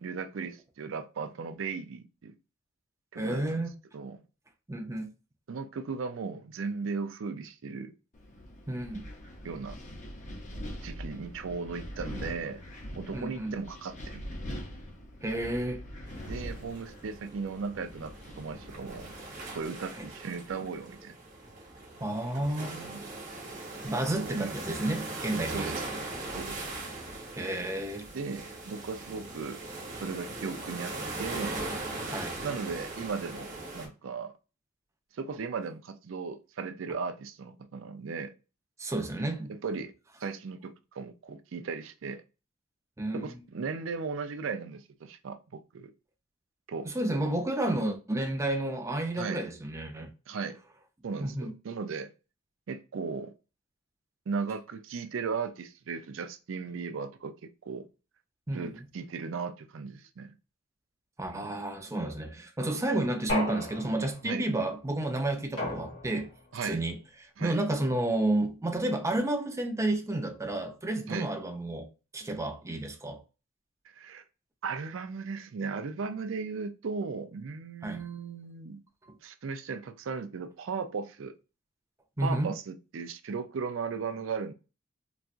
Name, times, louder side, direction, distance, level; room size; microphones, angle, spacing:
voice 1, 0.0-2.3 3.1-3.6 3.9-4.2 5.5-7.9 9.4-9.8 10.8-12.6 12.9-14.2 16.3-19.1 19.5-21.2 22.7-23.0 24.2-24.5 25.5-25.9 26.3-26.7 28.1-29.6 30.0-30.9 31.2-31.6 32.4-34.3 35.1-38.3 39.5-39.9 40.2-42.2 43.1-45.9 46.7-46.9 49.1-49.4 50.3-50.6 51.0-52.1 52.7-53.3 54.3-57.9 58.5-60.3 61.3-61.6 62.6-62.9 64.2-64.5 66.5-66.8 67.4-67.6 71.1-71.3 73.9-74.2 74.6-78.8 79.2-81.3 82.2-84.5, right 5 dB, 75° right, 0.4 m, -37 dB
voice 2, 3.2-3.7 4.7-5.1 8.7-9.1 13.1-13.6 15.2-15.8 20.0-20.1 22.0-22.7 23.8-25.8 27.3-28.1 32.1-32.4 38.8-39.5 43.0-43.3 46.9-50.1 51.2-51.5 58.5-58.8 61.2-66.3 66.6-67.0 67.4-71.9 72.1-73.2 77.8-78.0 82.2-82.5, right 1 dB, 15° right, 0.5 m, -31 dB
Wind, 8.1-19.6, equal, 40° left, 0.7 m, -43 dB
sound 1, 16.1-33.9, right 2 dB, 40° right, 1.2 m, -40 dB
sound 2, 63.3-64.3 65.6-66.4, left 1 dB, 85° left, 1.7 m, -34 dB
4.0 x 2.3 x 2.4 m
head